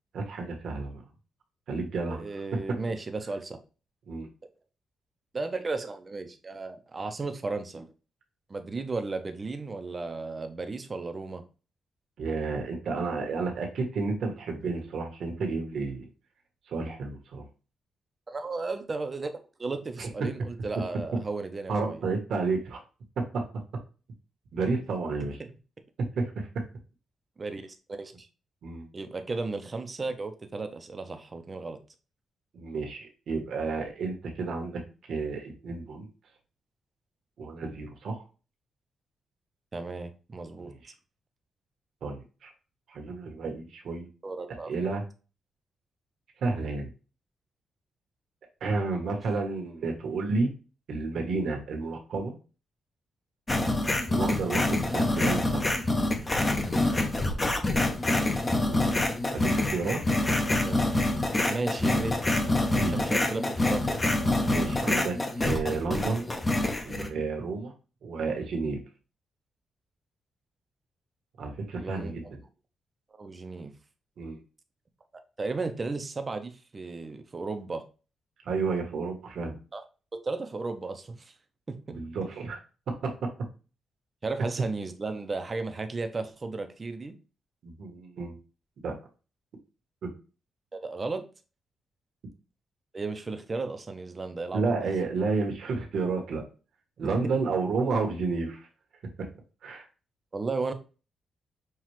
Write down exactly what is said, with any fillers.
هات حاجة سهلة بقى، خليك جدع. إيه ماشي، ده سؤال صعب. مم. ده ده كده سهل ماشي. آه، عاصمة فرنسا، مدريد ولا برلين ولا باريس ولا روما؟ يا انت، انا انا اتأكدت ان انت بتحبني بصراحة، عشان انت جايب لي سؤال حلو بصراحة. انا قلت غلطت في سؤالين، قلت لا هون الدنيا عرفت، شويه. عرفت عليك. باريس طبعا يا باشا. باريس ماشي. مم. يبقى كده من الخمسه جاوبت ثلاث اسئله صح واثنين غلط. ماشي، يبقى انت كده عندك آه، اتنين بونت وانا زيرو، صح؟ تمام مظبوط. ماشي. طيب، هجيب لك بقى ايه شوية دورك بقى. أسئلة سهلة يعني. مثلا تقول لي المدينة الملقبة واخدة لقب السلام. أديك اختيارات. ماشي يا ريت، عشان مش اسئله في الجغرافيا. ماشي، عندك آه، لندن وروما وجنيف. على فكرة سهلة لندن جدا. وجنيف. مم. تقريبا التلال السبعه دي في في اوروبا. أيوه، هي في أوروبا فعلا. والثلاثه في اوروبا اصلا. بالظبط. مش عارف، حاسسها نيوزيلندا حاجه من الحاجات اللي هي فيها خضره كتير دي. مم. لا. لا غلط. هي مش في الاختيارات اصلا نيوزيلندا، ايه العبط لا، ده؟ هي لا هي مش في الاختيارات، لا. لندن أو روما أو جنيف. والله وانا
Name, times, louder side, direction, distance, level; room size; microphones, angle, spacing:
voice 1, 0.1-1.0 1.7-2.2 4.1-4.3 12.2-16.1 16.7-17.4 20.0-20.1 21.7-22.8 23.2-23.4 24.5-25.4 26.2-26.5 28.6-28.8 32.5-34.8 35.1-36.1 37.4-38.2 40.6-40.8 42.0-42.5 42.9-44.1 44.7-45.0 46.4-46.9 48.6-50.5 50.9-52.4 54.1-55.7 58.7-59.0 59.3-60.0 62.8-63.0 64.4-66.3 66.8-67.7 68.0-68.8 71.4-72.2 74.2-74.4 78.4-79.6 81.9-82.6 83.0-83.1 87.6-88.3 88.8-89.0 90.0-90.1 94.5-96.4 97.0-98.7 99.6-99.9, right 4 dB, 70° right, 1.1 m, -31 dB
voice 2, 2.1-3.6 5.3-7.9 8.5-11.4 18.3-19.3 19.6-22.0 25.4-25.5 27.4-28.3 28.9-31.8 39.7-40.7 44.2-44.7 60.5-60.8 61.1-61.2 61.5-62.4 62.8-64.0 71.8-72.4 73.1-73.7 75.4-77.8 79.7-79.8 80.1-81.3 81.7-82.0 84.2-87.1 90.7-91.2 92.9-94.7 97.2-97.3 100.3-100.7, right 3 dB, 30° right, 0.6 m, -34 dB
sound 1, 53.5-67.1, left 2 dB, 20° left, 0.7 m, -26 dB
5.7 x 2.3 x 3.1 m
cardioid pair, 115°, 0 cm